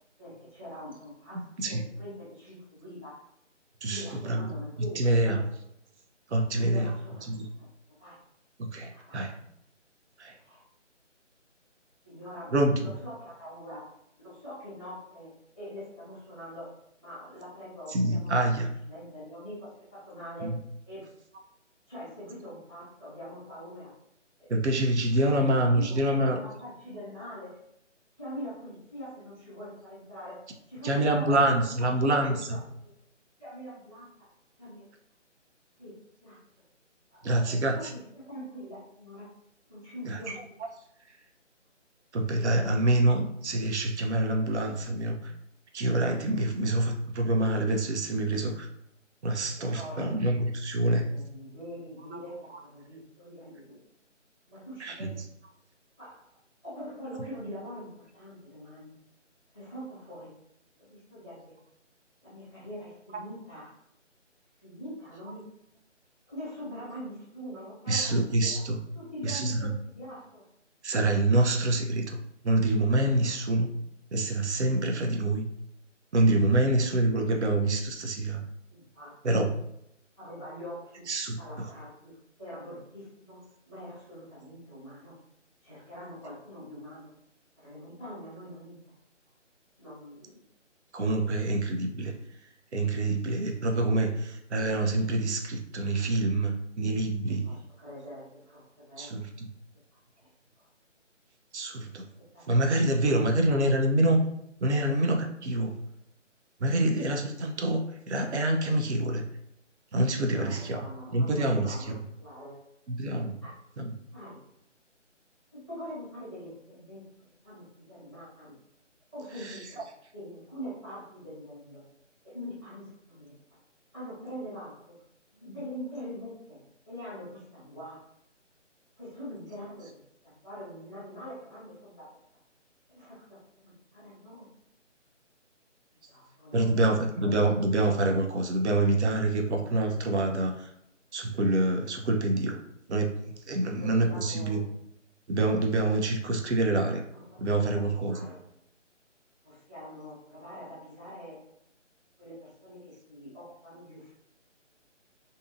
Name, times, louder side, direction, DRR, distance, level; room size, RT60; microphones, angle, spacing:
voice 1, 0.2-3.2 3.8-5.5 6.6-7.7 8.0-8.2 8.9-9.2 10.4-10.6 12.0-13.9 14.2-16.7 17.0-20.5 20.9-21.1 21.9-23.9 24.4-24.5 25.2-27.6 28.2-30.4 30.7-32.9 33.4-34.1 34.6-34.8 35.8-35.9 36.2-36.4 37.1-39.3 39.7-40.4 42.6-42.7 49.5-50.3 50.9-53.8 54.5-55.2 56.0-56.2 56.6-58.9 59.5-60.3 60.8-61.6 62.2-63.7 64.6-65.4 66.3-68.6 68.9-70.4 76.7-76.9 77.1-77.3 78.7-79.1 80.2-81.1 81.4-83.4 83.7-85.2 85.6-87.1 87.6-88.8 89.8-90.4 91.1-91.2 97.3-99.2 102.2-102.4 103.1-103.2 110.2-112.6 113.4-113.5 114.1-114.4 115.5-118.5 119.1-119.8 120.1-121.8 122.2-123.3 123.9-125.0 125.3-126.6 126.8-128.0 129.0-132.1 132.9-134.5 136.1-136.9 137.2-137.5 143.8-144.6 147.1-148.4 149.4-151.4 152.2-154.1, equal, 10° right, -11 dB, 1.0 m, -43 dB
voice 2, 3.8-4.5 4.8-5.4 6.3-7.5 8.6-9.3 10.2-10.4 12.5-12.9 17.9-18.7 20.4-20.6 24.5-26.4 30.8-32.6 37.2-37.9 40.0-40.7 42.1-45.3 45.7-48.7 49.2-51.1 52.3-52.6 54.8-55.3 63.1-63.2 67.9-68.8 69.2-69.7 70.8-72.2 72.4-73.8 74.1-75.5 76.1-78.5 79.2-79.5 81.1-81.8 90.9-92.2 92.7-97.5 99.0-99.5 101.5-102.1 102.5-104.2 104.6-105.8 106.6-109.2 109.9-110.8 111.1-112.0 112.9-113.4 113.8-114.0 119.3-119.8 129.8-129.9 136.5-140.7 141.1-142.6 142.9-143.2 143.5-144.7 145.3-147.0 147.4-148.3, right 2 dB, 65° right, 3 dB, 0.6 m, -26 dB
2.6 x 2.6 x 2.5 m, 0.78 s
figure-of-eight pair, 155°, 37 cm